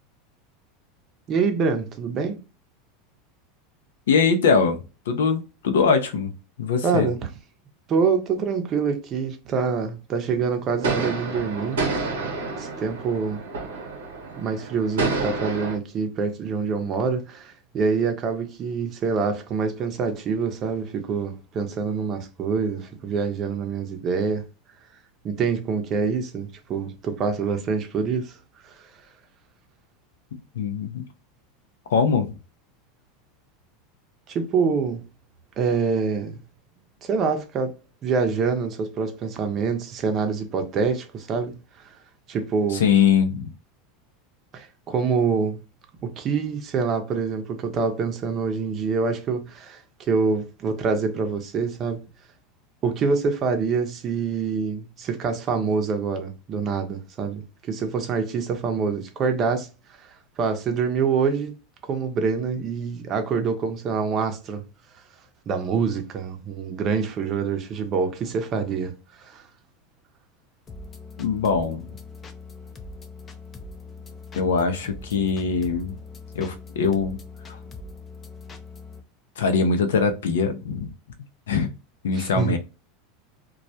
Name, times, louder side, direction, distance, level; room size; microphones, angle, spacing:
voice 1, 1.3-2.4 6.8-7.3 7.9-11.8 12.0-13.4 14.4-24.4 25.2-28.3 28.6-28.8 34.3-35.0 35.6-36.4 37.0-37.7 38.0-41.6 41.8-41.9 42.3-42.8 44.5-45.6 46.0-52.0 52.8-59.7 60.0-60.1 60.4-61.5 61.8-64.6 65.5-69.4 82.2-82.6, right 5 dB, 40° right, 0.6 m, -26 dB
voice 2, 4.1-6.3 6.6-7.1 30.6-31.1 31.9-32.3 42.7-43.5 71.2-71.8 74.3-76.0 76.3-77.2 77.5-77.6 79.4-80.9 81.5-81.7 82.0-82.6, left 5 dB, 90° left, 0.5 m, -22 dB
sound 1, 10.8-15.8, right 3 dB, 90° right, 0.8 m, -29 dB
sound 2, 70.7-79.0, left 3 dB, 25° left, 0.4 m, -41 dB
2.3 x 2.1 x 2.6 m
supercardioid pair, 115°, 0 cm